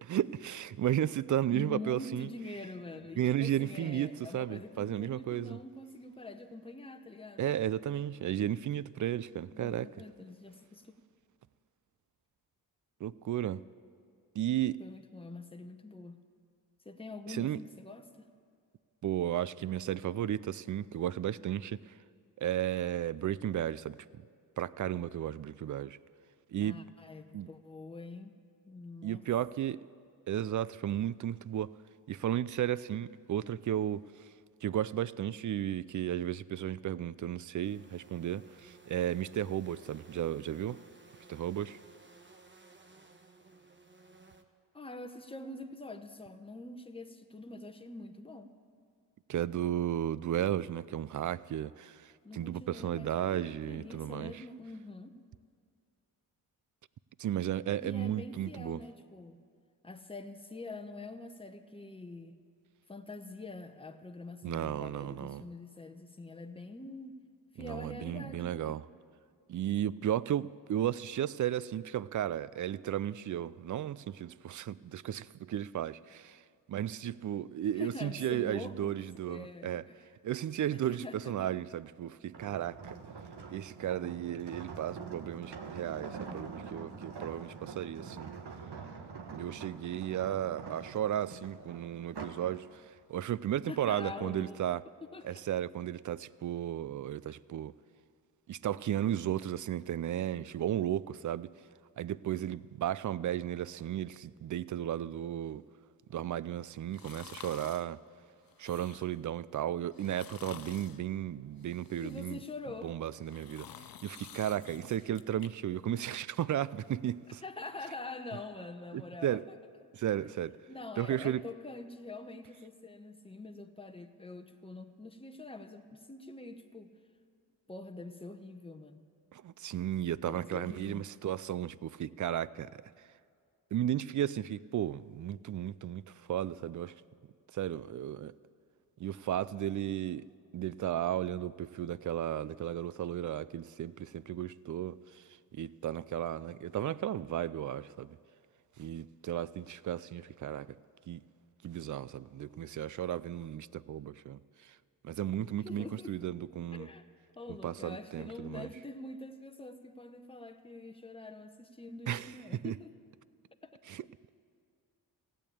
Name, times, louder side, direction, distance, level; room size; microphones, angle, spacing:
voice 1, 0.0-2.3 3.2-5.6 7.4-9.9 13.0-13.6 14.3-14.8 17.3-17.6 19.0-21.9 22.4-24.0 24.6-26.0 26.5-26.8 27.3-27.5 29.0-29.8 30.3-31.8 32.1-34.3 34.6-40.8 41.3-41.8 49.3-54.3 57.2-58.8 64.4-65.4 67.6-68.8 69.5-76.4 76.7-79.8 80.2-83.0 83.5-88.3 89.3-94.8 95.2-97.7 98.5-101.5 102.0-105.6 106.1-108.0 108.6-112.4 112.8-117.4 118.9-119.4 119.9-120.6 121.0-121.4 129.3-132.7 133.7-136.0 136.3-136.9 137.5-138.3 139.0-140.2 140.5-145.2 145.5-148.2 148.8-150.7 151.1-151.2 151.6-154.7 155.0-156.9 157.6-158.7 162.1-162.3 162.6-162.8 163.9-164.0, right 11 dB, 45° right, 0.4 m, -34 dB
voice 2, 1.5-7.5 9.5-10.9 14.8-16.2 16.8-18.3 26.6-29.3 44.7-48.5 52.2-55.2 57.8-59.4 59.8-62.4 62.9-67.2 67.5-68.8 77.7-80.0 80.8-81.5 93.7-94.8 95.1-95.4 112.0-113.0 115.7-116.1 117.4-119.6 120.7-126.9 127.7-129.1 130.2-131.1 155.6-156.1 156.7-157.1 157.3-162.9 163.6-163.8, left 2 dB, 10° left, 1.1 m, -45 dB
sound 1, 37.6-44.4, right 3 dB, 25° right, 1.2 m, -58 dB
sound 2, 82.3-92.5 92.9-93.2, right 5 dB, 60° right, 1.5 m, -45 dB
sound 3, 106.9-107.9 108.5-109.2 109.9-111.0 111.6-112.5 113.1-115.5 115.9-116.0, left 9 dB, 50° left, 0.7 m, -51 dB
15.5 x 8.8 x 8.6 m
supercardioid pair, 45°, 45 cm